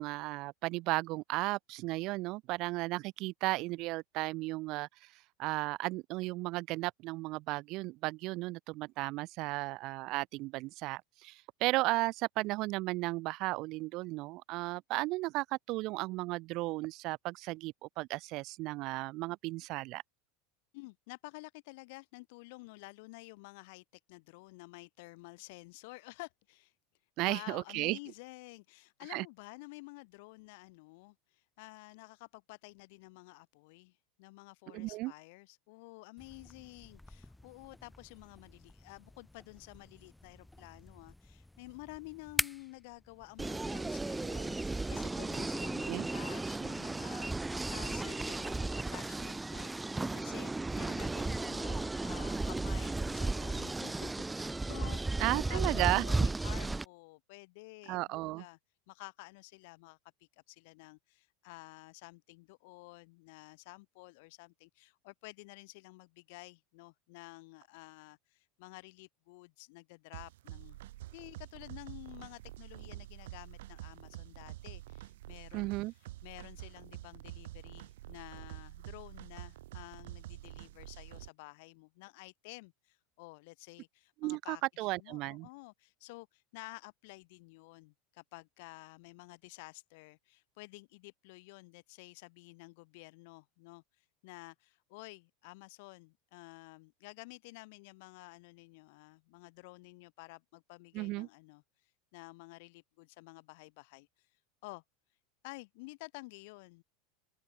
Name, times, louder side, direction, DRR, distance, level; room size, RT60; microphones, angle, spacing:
voice 1, 0.0-20.0 27.2-28.0 29.1-29.2 34.7-35.1 45.9-46.1 55.2-56.3 57.9-58.4 75.5-75.9 84.2-85.5 100.9-101.3, right 21 dB, 55° right, 1.1 m, -35 dB
voice 2, 20.7-26.7 27.2-56.1 56.4-58.6 58.9-70.8 71.1-75.7 75.9-104.8 105.4-106.8, left 26 dB, 65° left, 5.4 m, -51 dB
sound 1, 36.2-48.1, left 1 dB, 5° left, 4.9 m, -46 dB
sound 2, 43.4-56.8, right 2 dB, 10° right, 0.6 m, -35 dB
sound 3, 70.1-81.3, right 16 dB, 70° right, 1.4 m, -48 dB
open air
hypercardioid pair, 85°, 0 cm